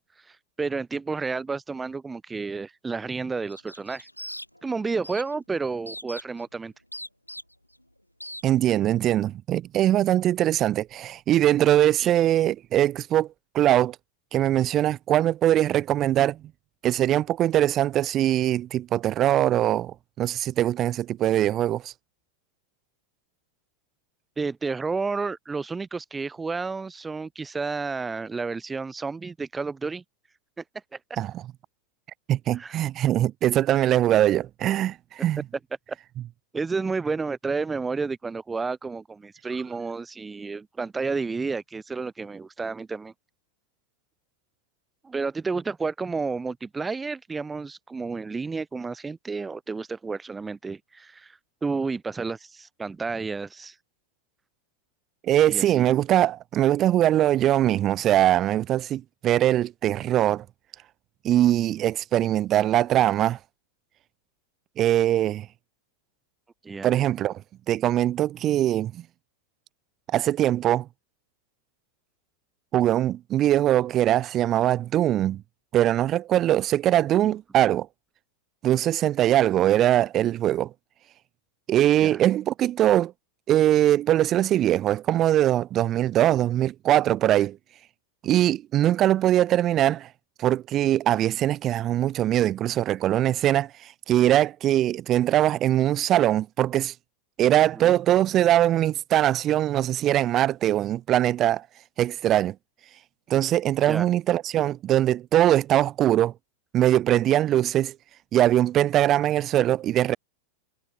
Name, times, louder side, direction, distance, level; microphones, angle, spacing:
voice 1, 0.3-4.1 4.6-6.7 12.0-12.1 24.4-30.0 32.5-32.7 36.5-43.1 45.0-53.7 55.5-55.9 66.6-66.9 77.2-77.4 82.0-82.2 97.7-98.0 103.9-104.1, right 4 dB, 15° right, 5.0 m, -31 dB
sound 1, 3.5-4.7 5.0-5.3 5.9-6.4 6.9-7.8 8.2-8.4, equal, 90° left, 2.0 m, -39 dB
voice 2, 8.4-13.3 13.5-13.9 14.3-16.4 16.8-21.9 31.2-31.4 32.3-35.4 55.2-60.4 61.2-63.4 64.8-65.5 66.8-67.4 67.7-69.0 70.1-70.9 72.7-75.4 75.7-77.9 78.6-80.7 81.7-83.1 83.5-87.6 88.2-90.1 90.4-96.9 97.4-101.6 102.0-102.5 103.3-106.3 106.7-107.9 108.3-110.2, right 12 dB, 30° right, 1.5 m, -22 dB
figure-of-eight pair, 90°, 0 cm